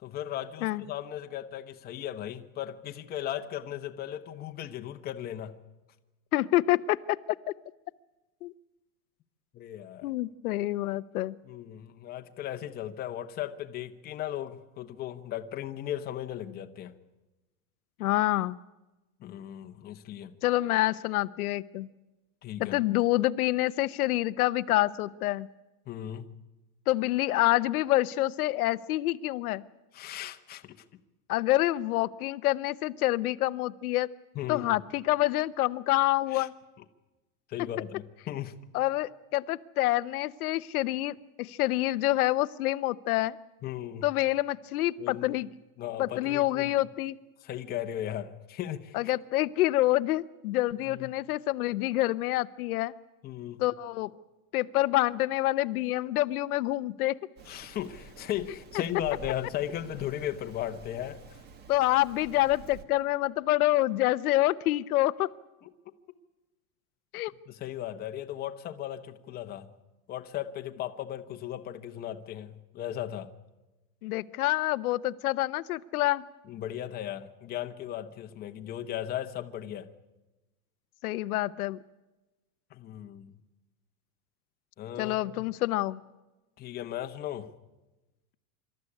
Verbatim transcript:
तो फिर राजू उसके हाँ। सामने से कहता है कि सही है भाई, पर किसी का इलाज करने से पहले तू गूगल जरूर कर लेना। अरे यार। सही बात है। हम्म, आजकल ऐसे ही चलता है, व्हाट्सएप पे देख के ना लोग खुद को डॉक्टर इंजीनियर समझने लग जाते हैं। हाँ। हम्म, इसलिए। चलो मैं सुनाती हूँ एक। ठीक है। कहते दूध पीने से शरीर का विकास होता है, हम्म। तो बिल्ली आज भी वर्षों से ऐसी ही क्यों है? अगर वॉकिंग करने से चर्बी कम होती है तो हाथी का वजन कम कहाँ हुआ? सही बात है। और कहते तैरने से शरीर शरीर जो है वो स्लिम होता है, तो वेल मछली पतली पतली हो गई होती। सही कह रहे हो यार। और कहते हैं कि रोज जल्दी उठने से समृद्धि घर में आती है, तो पेपर बांटने वाले बीएमडब्ल्यू में घूमते। सही सही बात है यार, साइकिल पे थोड़ी पेपर बांटते हैं। तो आप भी ज्यादा चक्कर में मत पड़ो, जैसे हो ठीक हो। तो सही बात है, ये तो व्हाट्सएप वाला चुटकुला था। व्हाट्सएप पे जो पापा मेरे को सुबह पढ़ के सुनाते हैं वैसा था। देखा, बहुत अच्छा था ना चुटकुला। बढ़िया था यार, ज्ञान की बात थी उसमें कि जो जैसा है सब बढ़िया है। सही बात है। चलो अब तुम सुनाओ। ठीक है, मैं सुनाऊं।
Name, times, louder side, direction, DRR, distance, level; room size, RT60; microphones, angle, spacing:
voice 1, 0.0-5.5 9.5-10.1 11.5-16.9 19.2-20.3 22.4-22.8 25.9-26.3 29.9-30.8 34.3-34.8 36.3-36.5 37.5-38.6 43.6-44.1 45.0-45.3 45.8-46.7 47.4-49.0 50.9-51.1 53.2-53.6 57.5-61.4 65.6-65.7 67.5-69.7 70.1-73.3 76.5-79.9 82.7-83.3 84.8-85.4 86.6-87.5, left 11 dB, 20° left, 6 dB, 1.0 m, -37 dB
voice 2, 6.3-7.2 8.4-8.5 10.0-11.3 18.0-18.6 20.4-21.9 22.6-25.5 26.9-29.6 31.3-34.1 34.5-36.5 38.7-43.4 44.0-45.5 46.0-47.1 48.9-52.9 53.6-54.1 54.5-57.2 61.7-65.3 67.1-67.3 74.0-76.2 81.0-81.8 85.0-86.0, left 16 dB, 80° left, 13 dB, 0.8 m, -27 dB
Rain, 57.4-62.8, right 4 dB, 20° right, 1.3 m, -49 dB
26.0 x 13.5 x 9.8 m, 1.1 s
supercardioid pair, 160°, 43 cm